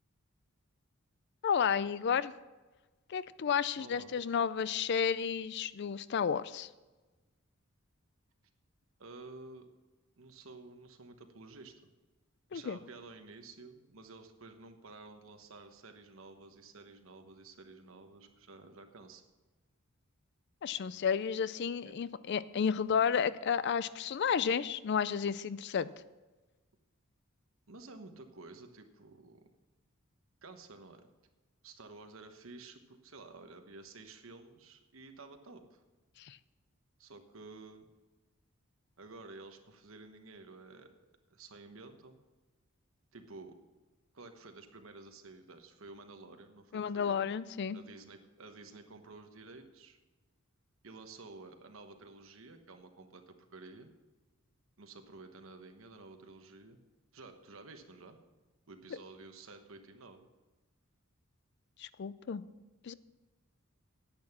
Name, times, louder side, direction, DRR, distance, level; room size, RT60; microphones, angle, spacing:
voice 1, 1.4-2.3 3.1-6.7 12.5-12.8 20.6-25.9 36.2-36.4 46.7-47.8 61.8-62.4 62.8-62.9, left 7 dB, 55° left, 17 dB, 0.4 m, -32 dB
voice 2, 3.8-4.1 9.0-9.7 10.2-11.7 12.5-19.2 21.8-21.9 27.7-29.4 30.4-31.1 31.6-35.8 37.0-37.9 39.0-40.9 41.3-42.1 43.1-43.5 44.1-47.2 47.7-50.0 50.8-53.9 54.8-56.8 57.1-58.2 58.7-60.3, right 3 dB, 70° right, 6 dB, 1.2 m, -52 dB
10.5 x 8.7 x 5.9 m, 1.2 s
head